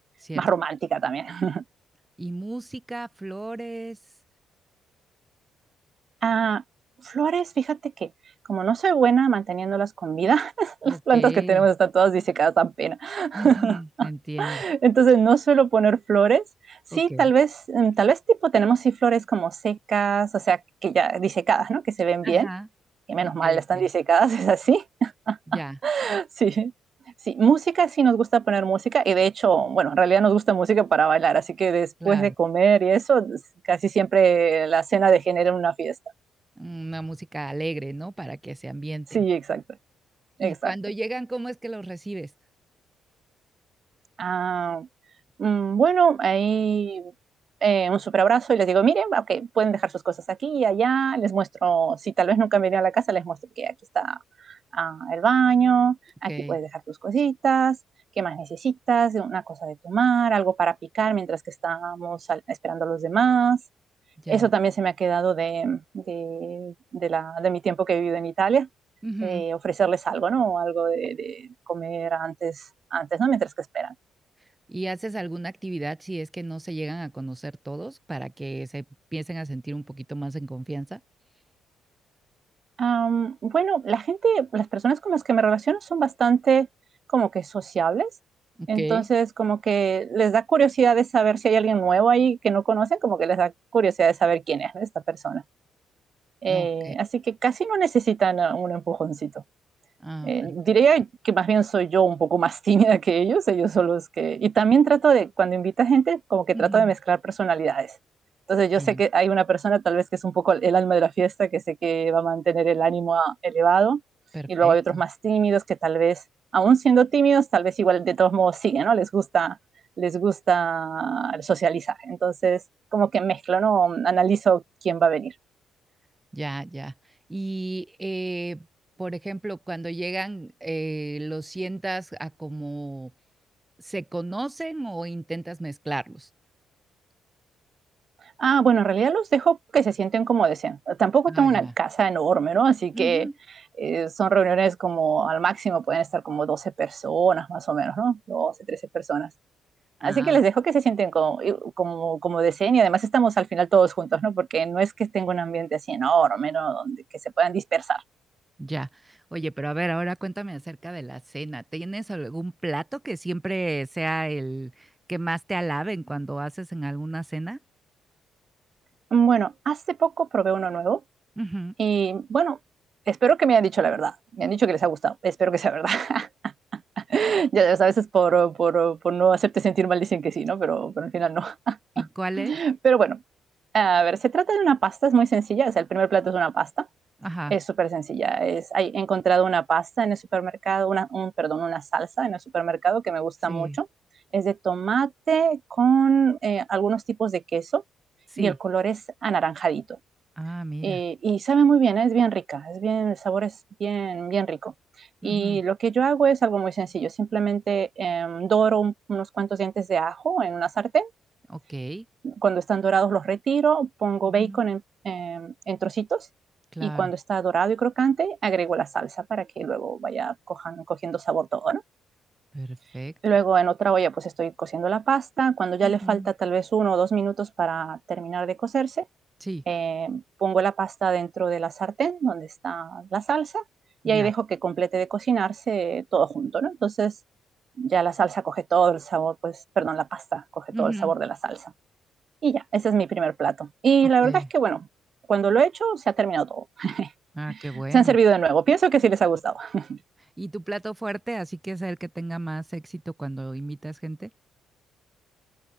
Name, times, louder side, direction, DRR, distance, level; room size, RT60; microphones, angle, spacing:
voice 1, 0.4-1.6 6.2-6.6 7.0-8.1 8.5-14.1 14.4-22.5 23.1-26.7 27.3-33.4 33.7-35.9 39.1-39.6 40.4-40.7 44.2-44.9 45.4-47.1 47.6-54.2 54.4-56.0 56.2-56.7 57.0-57.8 58.2-63.6 64.3-68.7 69.2-72.6 72.9-73.9 82.8-86.7 87.1-88.1 88.7-95.4 96.4-99.3 100.2-108.0 108.5-114.0 114.5-116.2 116.5-119.6 120.0-122.6 122.9-125.3 138.4-143.3 143.8-149.3 150.0-157.0 157.4-158.0 169.1-171.0 171.8-172.6 173.1-176.3 177.0-182.0 182.4-183.2 183.7-186.9 187.5-193.9 194.3-197.8 198.4-199.8 200.8-203.5 203.8-204.7 205.0-211.1 212.2-216.3 216.8-221.8 223.2-229.0 229.7-233.6 234.0-237.1 237.8-241.7 242.4-244.8 245.3-247.1 247.6-250.0, right 7 dB, 50° right, 0.8 m, -23 dB
voice 2, 2.2-4.0 10.8-11.7 13.3-14.6 16.9-17.3 22.2-22.7 23.2-23.9 25.5-25.8 32.0-32.3 36.6-39.2 40.4-42.3 56.3-56.6 64.2-64.5 69.0-69.4 74.7-78.8 79.1-81.0 88.6-89.1 96.5-96.9 100.0-100.5 106.5-106.9 108.8-109.0 114.3-115.0 126.3-126.9 127.3-128.7 129.0-133.1 133.8-136.3 141.3-141.7 142.9-143.3 150.0-150.4 158.6-167.6 171.4-171.7 182.0-182.5 187.2-187.6 193.5-193.8 198.3-198.6 200.4-201.0 205.2-205.6 211.5-212.0 214.2-214.6 216.7-217.1 222.5-223.1 225.8-226.3 229.4-229.6 234.0-234.3 240.7-241.1 244.2-244.5 247.3-248.2 250.4-254.3, right 2 dB, 15° right, 1.3 m, -32 dB
open air
cardioid pair, 90°, 0 cm